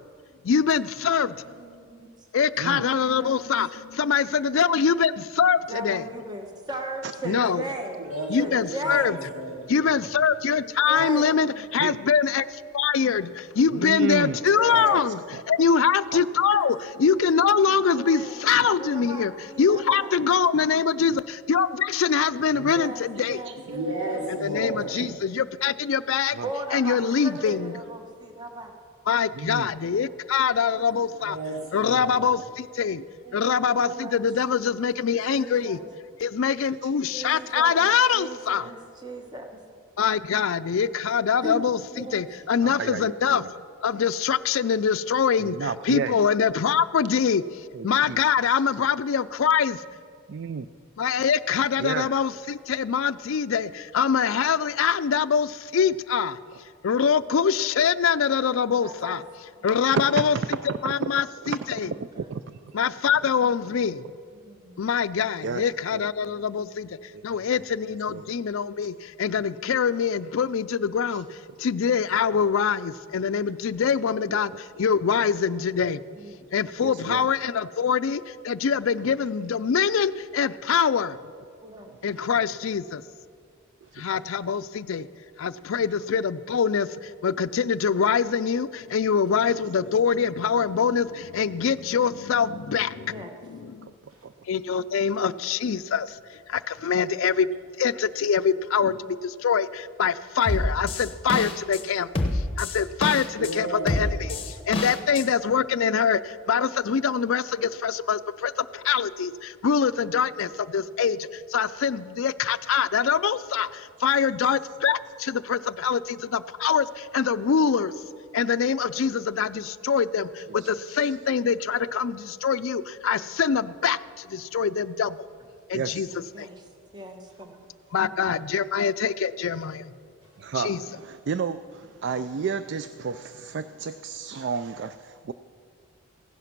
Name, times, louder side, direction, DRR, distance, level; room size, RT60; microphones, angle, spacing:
voice 1, 0.4-1.4 2.3-6.0 7.2-7.6 8.3-9.2 9.7-15.2 15.5-23.4 24.4-26.4 26.7-27.8 29.1-31.4 31.7-33.0 33.3-35.8 36.2-38.7 40.0-43.4 43.8-47.4 47.8-49.8 51.0-56.4 56.8-59.2 59.6-60.4 60.8-61.9 62.7-64.0 64.8-67.0 67.2-76.0 76.5-81.2 82.0-83.0 84.0-85.1 85.4-93.9 94.5-96.2 96.5-97.5 97.8-99.0 99.2-104.1 104.5-117.9 118.3-125.2 125.7-126.1 126.4-126.5 127.9-129.9 130.5-130.8, left 7 dB, 70° left, 15 dB, 0.4 m, -24 dB
voice 2, 1.4-2.1 3.0-3.5 5.7-8.1 8.4-9.2 10.5-11.4 14.1-15.1 17.6-20.1 22.7-25.0 26.4-28.7 29.8-29.9 30.7-31.3 33.2-34.2 34.4-34.6 35.3-35.8 37.1-39.6 41.4-42.3 58.5-59.2 62.1-62.3 64.3-64.8 76.2-76.4 81.6-81.9 92.9-93.4 126.3-126.6 126.9-127.6, right 1 dB, 20° right, 4 dB, 1.1 m, -37 dB
voice 3, 7.0-7.4 11.8-12.0 13.7-14.4 14.7-14.8 15.3-15.4 16.1-16.2 22.6-22.7 23.4-23.5 24.9-25.1 26.3-26.5 29.4-29.7 42.6-43.5 45.4-46.2 47.7-48.2 48.5-48.7 50.3-50.7 51.2-51.3 51.8-52.1 59.9-61.1 61.4-62.8 65.4-66.0 67.1-67.4 68.1-68.2 74.3-74.4 76.8-77.3 79.0-79.1 84.1-84.2 94.2-94.3 98.8-98.9 120.6-121.1 125.7-126.1 130.4-135.3, right 5 dB, 55° right, 12 dB, 0.3 m, -32 dB
voice 4, 8.0-10.0 23.7-24.9 30.9-32.1 94.1-94.2 103.4-104.7, right 1 dB, 90° right, -2 dB, 3.5 m, -33 dB
sound 1, 100.5-101.8 102.1-103.5 103.9-105.2, left 2 dB, 25° left, 0.9 m, -27 dB
16.0 x 11.0 x 6.0 m, 2.2 s
head